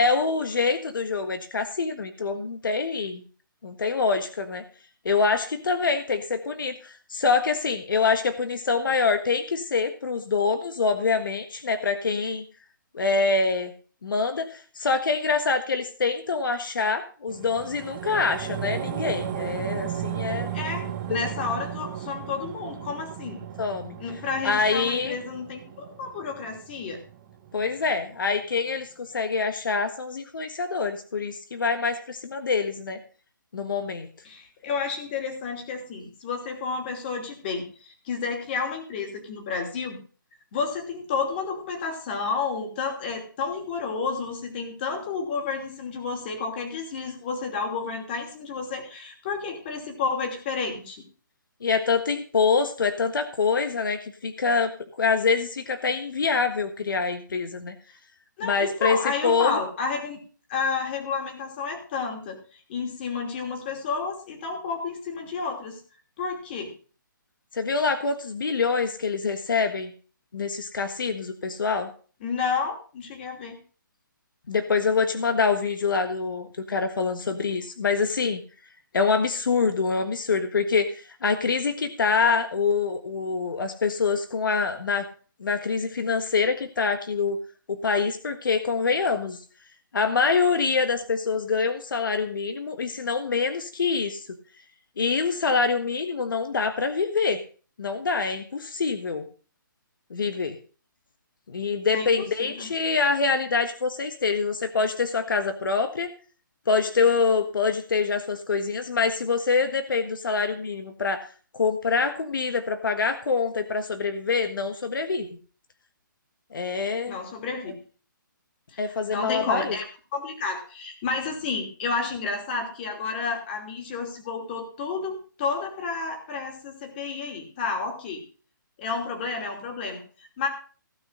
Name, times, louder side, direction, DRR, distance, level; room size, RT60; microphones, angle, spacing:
voice 1, 0.0-3.2 3.6-4.6 5.0-12.4 12.9-13.7 14.0-20.5 21.1-21.2 23.6-24.0 24.4-25.1 27.5-33.0 33.5-34.1 51.6-57.7 58.4-59.6 67.5-69.9 70.3-71.9 74.5-78.4 78.9-85.1 85.4-87.4 87.7-89.4 89.9-94.3 95.0-97.4 97.8-99.3 100.1-100.6 101.5-106.1 106.7-111.3 111.5-115.3 116.5-117.2 118.8-119.8, left 4 dB, 70° left, 8 dB, 1.6 m, -25 dB
sound 1, 17.3-27.9 28.2-28.3, right 10 dB, 25° right, 1.5 m, -35 dB
voice 2, 20.5-23.4 24.0-27.0 34.2-40.0 40.5-51.0 58.4-60.2 60.5-62.4 62.7-65.8 66.2-66.7 72.2-73.6 101.9-102.7 117.0-117.8 118.7-118.8 119.1-119.8 120.1-128.2 128.8-130.5, left 5 dB, 30° left, 3 dB, 2.9 m, -31 dB
16.5 x 6.5 x 5.6 m, 0.39 s
hypercardioid pair, 165°, 11 cm